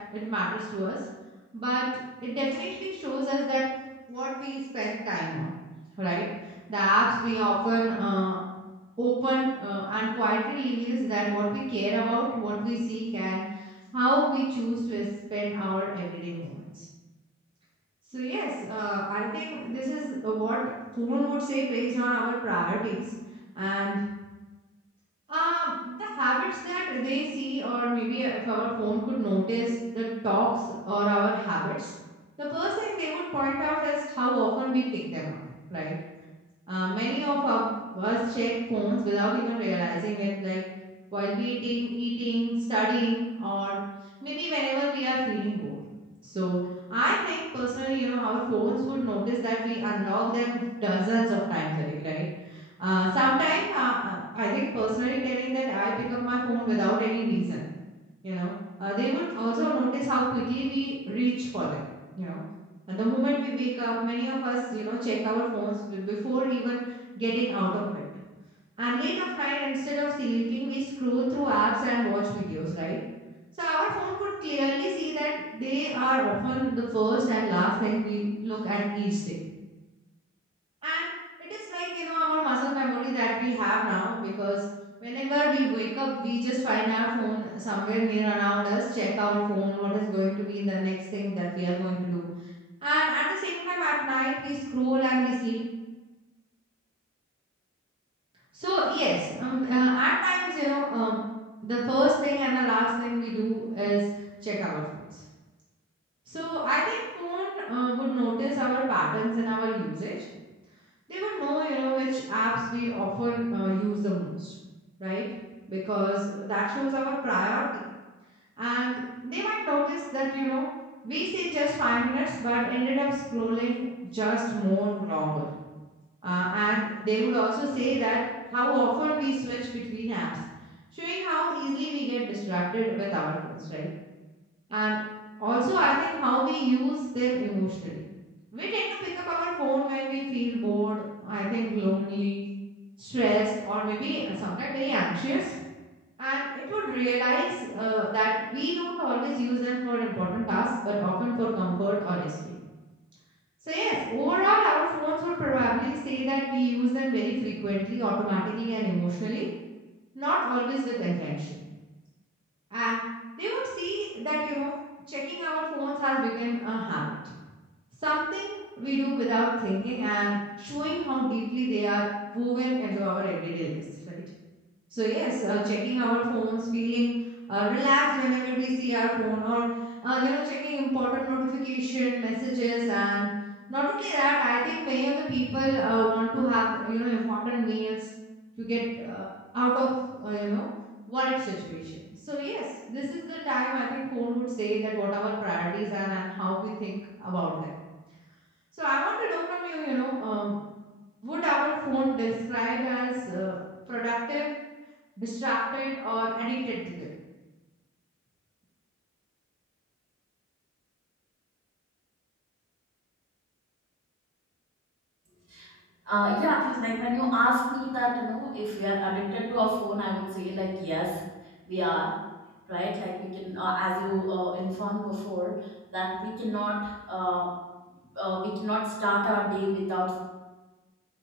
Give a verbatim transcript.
it matters to us, but it definitely shows us that what we spend time on, right? The apps we often uh, open uh, and quietly reveals that what we care about, what we seek, and how we choose to spend our everyday moments. So yes, uh, I think this is uh, what phone would say based on our priorities and um the habits that they see, or maybe if our phone could notice the talks or our habits, the first thing they would point out is how often we pick them up, right? Uh, many of our, us check phones without even realizing it, like while waiting, eating, studying, or maybe whenever we are feeling bored. So I think personally, you know, our phones would notice that we unlock them dozens of times a day, right? Uh, Sometimes uh, uh, I think personally telling that I pick up my phone without any reason, you know, uh, they would also notice how quickly we reach for them, you know. And the moment we wake up, many of us, you know, check our phones b- before even getting out of bed. And late of night, instead of sleeping, we scroll through apps and watch videos, right? So our phone could clearly see that they are often the first and last thing we look at each day. And it is like, you know, our muscle memory that we have now, because whenever we wake up, we just find our phone somewhere near around us, check our phone, what is going to be the next thing that we are going to do. And at the same time, at night, we scroll and we sleep. So, yes, um, uh, at times, you know, um, the first thing and the last thing we do is check our phones. So, I think phone uh, would notice our patterns in our usage. They would know, you know, which apps we often uh, use the most, right? Because that shows our priority. And they might notice that, you know, we say just five minutes, but ended up scrolling just more longer. Uh, and they would also say that how often we switch between apps, showing how easily we get distracted with our phones, right? And also, I think how we use them emotionally. We tend to pick up our phone when we feel bored, I think lonely, stressed, or maybe sometimes very anxious. And it would realize uh, that we don't always use them for important tasks, but often for comfort or escape. So, yes, overall, our phones would probably say that we use them very frequently, automatically, and emotionally, not always with intention. And they would see that, you know, checking our phones has become a habit, something we do without thinking, and showing how deeply they are woven into our everyday lives, right? So, yes, uh, checking our phones, feeling uh, relaxed whenever we see our phone, or, uh, you know, checking important notification messages. And not only that, I think many of the people uh, want to have, you know, important meals to get uh, out of, uh, you know, worried situation. So, yes, this is the time I think phone would say that what our priorities are and how we think about them. So, I want to know from you, you know, um, would our phone describe as uh, productive, distracted, or addicted to them? Uh, yeah, like when you ask me that, you know, if we are addicted to a phone, I would say like yes, we are, right? Like we can, uh, as you uh, informed before, that we cannot, uh, uh, we cannot start our day without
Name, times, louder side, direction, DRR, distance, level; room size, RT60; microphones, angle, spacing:
voice 1, 0.1-1.0 1.5-1.8 2.2-3.6 4.1-5.5 6.0-6.2 6.7-8.4 9.0-13.4 13.9-16.9 18.1-20.6 21.0-23.0 23.5-24.0 25.3-31.9 32.4-35.4 35.7-35.9 36.7-40.6 41.1-43.8 44.2-45.8 46.2-46.6 46.9-57.6 58.2-58.5 58.8-61.8 62.2-62.4 62.9-68.1 68.8-73.0 73.6-79.3 80.8-81.1 81.4-84.6 85.0-92.3 92.8-95.6 98.5-101.2 101.6-104.0 104.4-105.1 106.3-110.2 111.1-114.5 115.0-115.2 115.7-117.8 118.6-120.7 121.0-123.9 124.1-125.5 126.2-128.2 128.5-130.3 130.9-133.9 134.7-135.0 135.4-138.0 138.5-142.4 143.0-145.6 146.2-152.5 153.7-159.5 160.1-161.6 162.7-163.0 163.4-164.7 165.1-167.1 168.0-172.1 172.3-174.2 174.9-177.1 177.5-183.3 183.7-188.0 188.6-189.3 189.5-190.7 191.1-192.0 192.2-197.7 198.8-200.6 201.2-203.6 203.9-204.5 205.2-207.1 216.6-216.7, right 1 dB, 25° right, -6 dB, 0.6 m, -28 dB
voice 2, 216.1-221.2 221.6-222.1 222.7-227.5 228.1-230.2, equal, 75° right, -6 dB, 1.5 m, -28 dB
4.1 x 2.7 x 2.8 m, 1.1 s
head